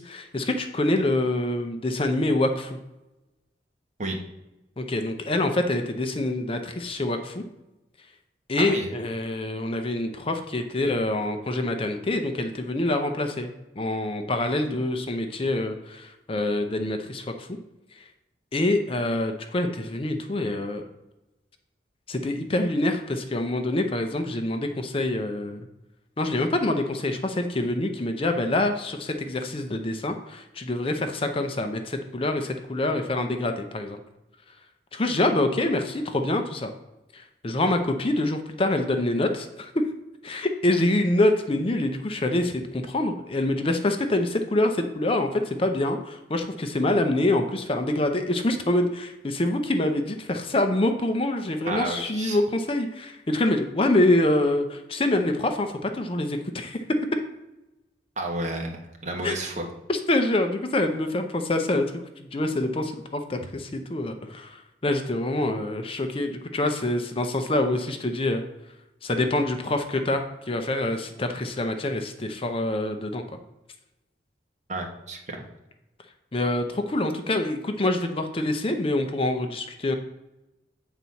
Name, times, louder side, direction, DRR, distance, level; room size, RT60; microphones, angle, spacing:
voice 1, 0.0-2.8 4.8-7.4 8.5-17.6 18.0-18.1 18.5-20.9 22.1-25.7 26.2-34.0 34.9-36.7 37.1-39.7 40.2-56.8 59.2-59.4 59.9-68.4 69.0-73.2 76.3-79.9, left 1 dB, 30° left, 6 dB, 0.6 m, -26 dB
voice 2, 51.7-52.4 58.2-59.6 74.7-75.4, right 2 dB, 40° right, 2 dB, 1.2 m, -31 dB
7.9 x 4.1 x 5.7 m, 0.96 s
head